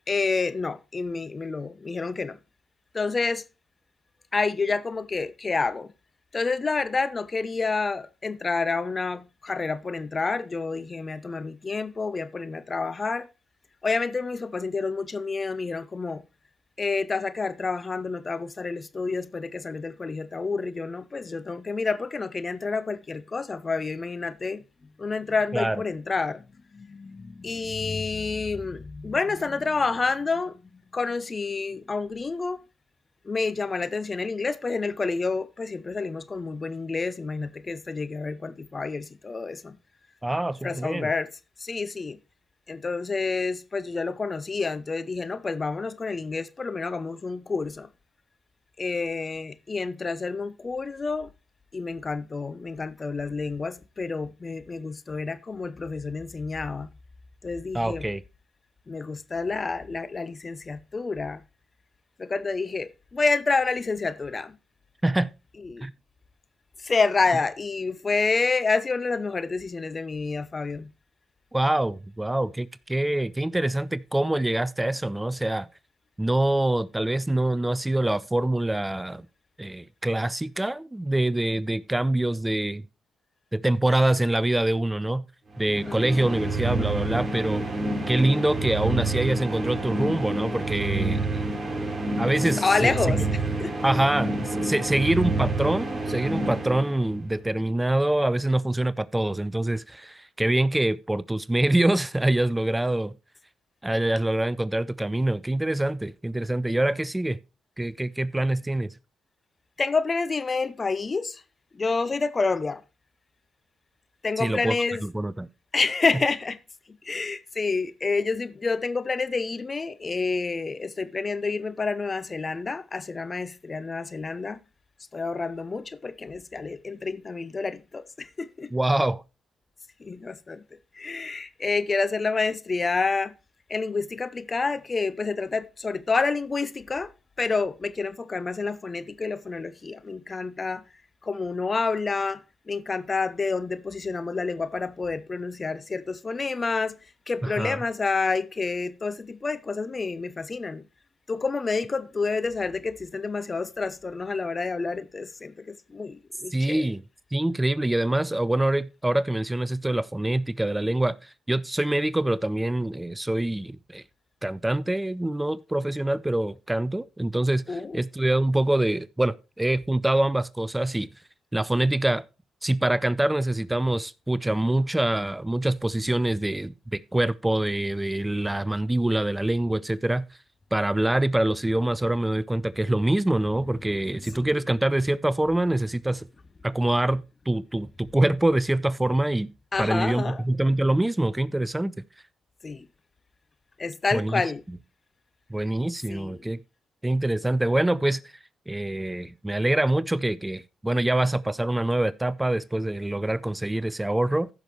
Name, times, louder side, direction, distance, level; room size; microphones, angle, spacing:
voice 1, 0.1-2.4 2.9-3.4 4.3-5.9 6.3-13.3 13.8-16.2 16.8-24.6 25.0-26.5 26.7-30.6 30.9-32.6 33.2-39.8 40.6-41.3 41.6-42.2 42.7-47.9 48.8-51.3 51.7-56.9 57.4-58.1 58.9-61.4 62.2-64.6 65.6-65.9 66.8-70.9 85.9-86.3 92.6-93.2 93.6-93.7 109.8-111.4 111.7-112.8 114.2-115.1 115.7-116.6 117.0-124.6 125.1-128.7 130.0-130.6 130.9-133.3 133.7-137.1 137.4-140.8 141.2-142.4 142.7-147.0 147.3-150.8 151.3-156.8 167.7-168.0 184.2-184.6 189.7-190.4 192.6-192.9 193.8-194.6 196.1-196.5, left 4 dB, 40° left, 0.7 m, -28 dB
voice 2, 40.2-41.1 57.7-58.2 65.0-65.3 65.8-65.9 71.5-75.7 76.2-79.2 79.6-82.8 83.5-85.2 85.6-87.6 88.1-91.2 92.2-92.9 93.8-103.1 103.8-107.4 107.8-108.9 114.4-114.8 115.0-115.5 128.7-129.2 147.4-147.8 156.5-157.0 157.3-164.0 164.4-171.1 171.5-172.2 172.6-180.2 180.7-186.3 186.6-189.5 189.8-192.0 194.1-194.4 194.7-194.8 195.5-196.6 197.0-198.3 198.7-204.5, right 1 dB, 15° right, 0.4 m, -25 dB
sound 1, 85.6-97.4, right 2 dB, 35° right, 3.4 m, -28 dB
15.0 x 6.1 x 3.0 m
hypercardioid pair, 45°, 0 cm